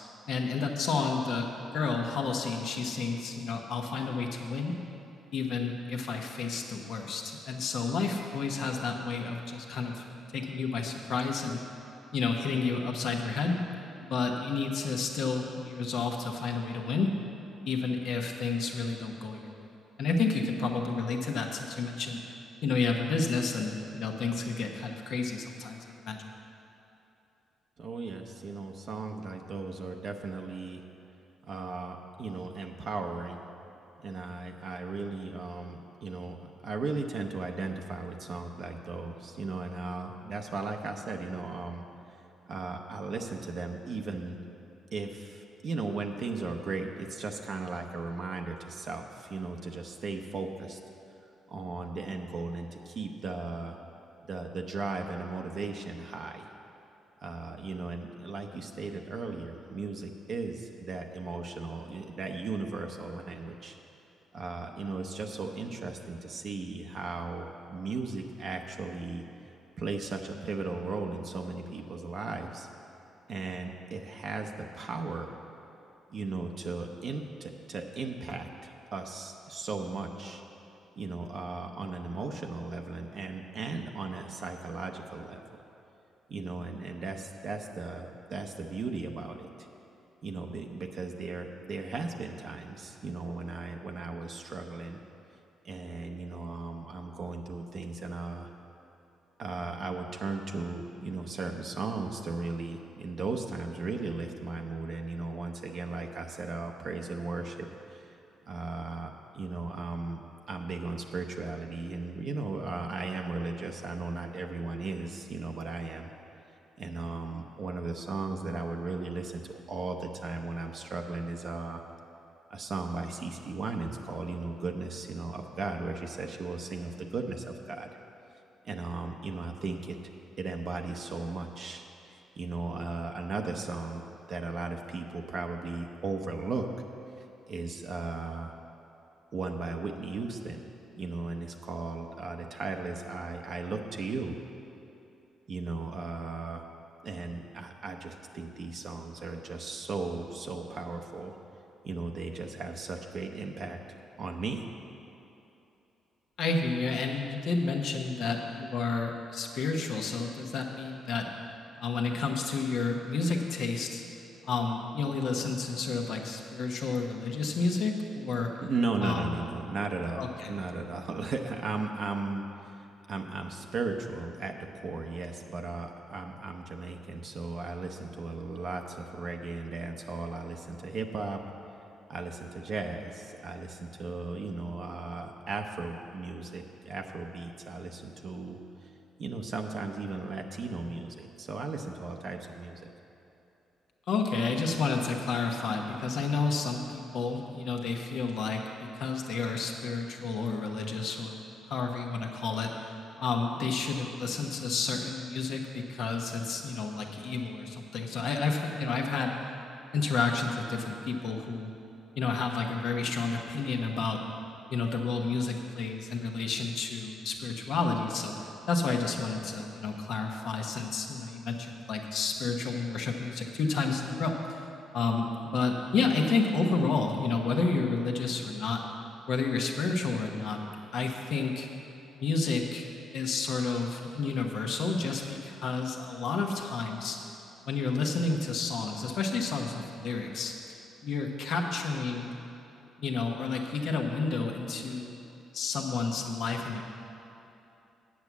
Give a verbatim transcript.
And in that song, the girl, Holocene, she sings, you know, I'll find a way to win, even if I face the worst. And so life always has that way of just kind of taking you by surprise and, you know, hitting you upside your head. But you need to still be resolved to find a way to win, even if things really don't go your way. And I think you could probably relate to that since you mentioned, you know, you have a business and, you know, things could get kind of crazy sometimes, I imagine. Oh yes, you know, songs like those are definitely, uh, you know, empowering, and I, I really, um, you know, I really tend to identify with songs like those, you know, and uh, that's why, like I said, you know, um, uh, I listen to them even if, you know, when things are great, it's just kind of like a reminder to self, you know, to just stay focused on the end goal and to keep the the, the drive and the motivation high. Uh, you know, and like you stated earlier, music is that emotional, that universal language. Uh, you know, it's just so interesting to see how music actually plays such a pivotal role in so many people's lives, and it has the power, you know, to in, to, to impact us so much, you know, uh, on an emotional level and, and and on a psychological level. You know, and, and that's that's the that's the beauty about it, you know, be, because there there has been times, you know, when I when I was struggling, and you know, um, I'm going through things, and uh, uh, I would turn to, you know, certain songs to really, in those times, really lift my mood. And you know, once again, like I said, uh, praise and worship. Uh, you know, um, I'm big on spirituality, and you know, uh, I am religious. I know not everyone is, you know, but I am. And um, one of the songs that I would really listen to all the time when I'm struggling is uh, a song by C C Winans called, you know, Goodness, you know, of God, where she said she will sing of the goodness of God. And, um, you know, I think it, it embodies so much. You know, uh, another song that a lot of people probably overlook is uh, one by Whitney Houston, you know, and it's called, uh, the title is I, I Look to You, you know, uh, and I, I just think these songs are just so, so powerful. You know, they just have such great impact on me. I hear you, and you did mention that you are spiritual. So does that mean that uh, when it comes to your music taste, um, you only listen to sort of like spiritual or religious music, or No, no, no, no, um, no, not at all, okay, not at all. I'm, I'm, I'm, I'm spiritual at the core, yes, but uh, I'm, I'm Jamaican, so I listen to a, lots of reggae and dancehall. I listen to hip hop. I listen to jazz. I listen to, you know, uh, Afro music, Afro beats. I listen to, you know, sometimes even Latino music. So I listen to all types of music. Okay, I just wanted to clarify because I know some people, you know, they feel like because they are spiritual or religious or however you want to call it, um, they shouldn't listen to certain music because it's, you know, like evil or something. So I, I've, you know, I've had interactions with different people who, you know, have like a very strong opinion about, you know, the role music plays in relation to spirituality. So that's why I just wanted to, you know, clarify since, you know, you mentioned like spiritual worship music two times in a row. Um, but yeah, I think overall, you know, whether you're religious or not, whether you're spiritual or not, I think music is sort of universal just because a lot of times when you're listening to songs, especially songs with lyrics, you're capturing, you know, or like you get a window into someone's life and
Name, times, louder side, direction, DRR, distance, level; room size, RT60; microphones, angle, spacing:
voice 1, 0.3-1.5 1.7-4.8 5.3-10.0 10.3-11.6 12.1-13.6 14.0-17.1 17.6-19.7 20.0-22.2 22.6-26.3 156.4-161.3 161.8-164.0 164.4-168.5 169.0-169.4 170.2-170.5 194.1-209.3 209.9-211.7 212.1-214.2 214.7-224.6 224.9-228.8 229.3-230.6 230.9-231.7 232.2-232.9 233.1-237.2 237.7-240.5 241.0-242.3 243.0-245.2 245.5-246.8, left 4 dB, 70° left, 3 dB, 1.0 m, -31 dB
voice 2, 27.8-30.8 31.4-33.5 34.0-41.8 42.5-44.4 44.9-50.8 51.5-53.8 54.2-56.5 57.2-63.8 64.3-69.2 69.8-72.7 73.3-75.3 76.1-80.4 81.0-85.6 86.3-89.7 90.2-95.0 95.6-98.5 99.4-108.2 108.5-110.2 110.5-116.1 116.8-121.8 122.5-127.9 128.6-129.9 130.4-136.7 137.5-138.5 139.3-140.7 141.0-144.4 145.5-146.7 147.0-151.4 151.8-153.8 154.2-154.7 168.6-181.4 182.1-188.9 189.2-192.9, right 3 dB, 55° right, 3 dB, 0.7 m, -36 dB
8.5 x 6.1 x 8.2 m, 2.8 s
cardioid pair, 90°, 0 cm